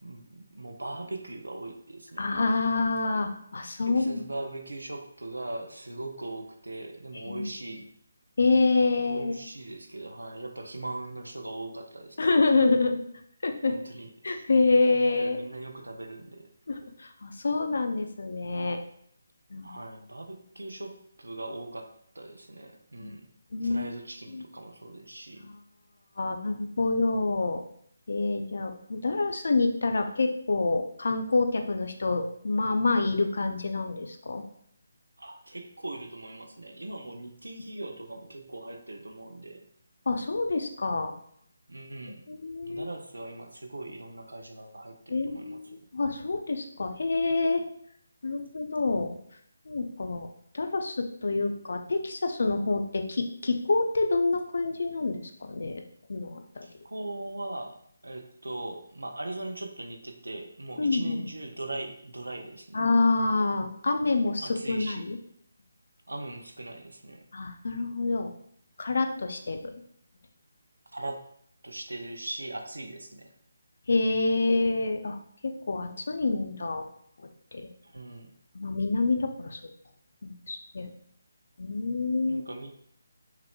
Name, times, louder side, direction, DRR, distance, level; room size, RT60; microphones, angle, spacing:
voice 1, 0.0-2.3 3.8-7.9 9.1-12.6 13.7-14.4 14.9-16.5 19.6-23.3 23.6-25.5 35.2-39.7 41.7-42.2 42.7-45.8 56.6-62.8 64.4-65.0 66.1-67.3 70.9-71.2 71.6-73.3 77.8-78.3 82.2-82.7, right 2 dB, 85° right, 4 dB, 0.7 m, -40 dB
voice 2, 2.2-4.2 7.2-7.5 8.4-9.4 12.2-13.0 13.4-13.7 14.2-15.4 16.7-18.8 19.5-19.7 23.0-23.1 23.5-23.9 24.3-24.4 25.4-25.5 26.2-27.6 28.1-34.4 40.1-41.1 42.3-42.9 45.1-47.6 48.2-49.2 49.7-50.3 50.5-55.8 56.1-56.7 60.8-61.2 62.7-65.2 67.3-68.3 68.8-69.6 73.9-75.2 75.4-76.8 77.5-77.7 78.5-79.6 80.2-80.9 81.6-82.4, left 3 dB, 65° left, 6 dB, 0.6 m, -27 dB
5.8 x 3.1 x 2.4 m, 0.67 s
figure-of-eight pair, 155°, 0 cm